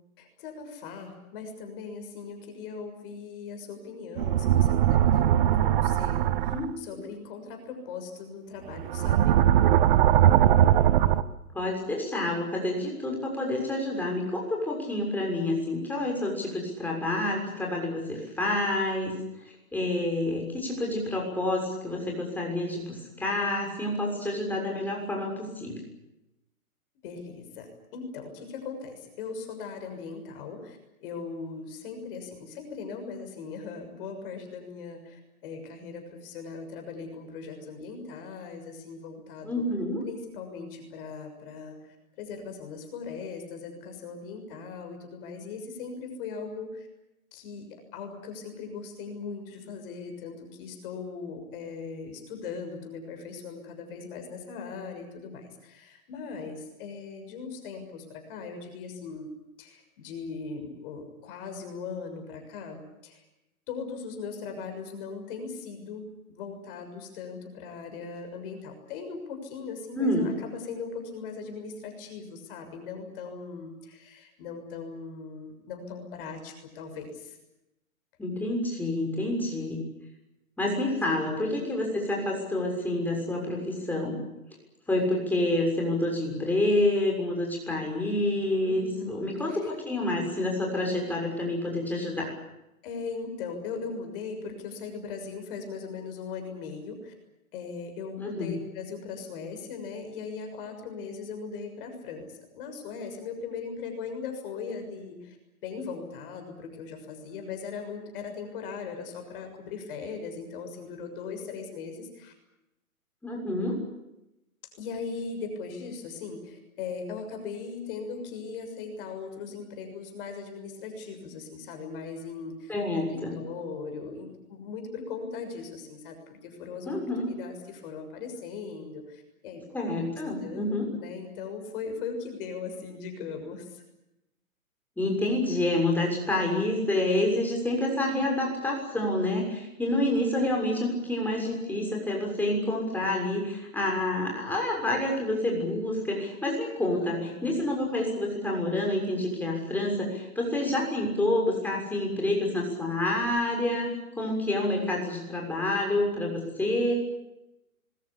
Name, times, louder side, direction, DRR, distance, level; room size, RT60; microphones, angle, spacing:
voice 1, 0.2-9.4 27.0-39.6 40.1-46.9 47.3-59.3 59.6-63.2 63.7-66.0 66.3-77.4 81.0-81.1 88.6-89.7 92.8-97.1 97.5-105.4 105.6-112.3 114.7-122.7 123.1-126.9 127.2-129.6 130.4-133.8 146.9-147.5, left 5 dB, 40° left, 5 dB, 6.7 m, -39 dB
je monster, 4.2-6.7 8.7-11.2, right 11 dB, 40° right, 1.2 m, -21 dB
voice 2, 11.5-19.1 19.7-25.8 39.4-40.0 69.9-70.3 78.2-79.8 80.6-84.2 84.9-92.3 98.2-98.5 113.2-113.8 122.7-123.4 126.9-127.2 129.7-130.9 135.0-153.9 154.2-156.9, left 1 dB, 5° left, 0 dB, 6.6 m, -28 dB
26.5 x 22.0 x 8.5 m, 0.91 s
hypercardioid pair, 140°, 42 cm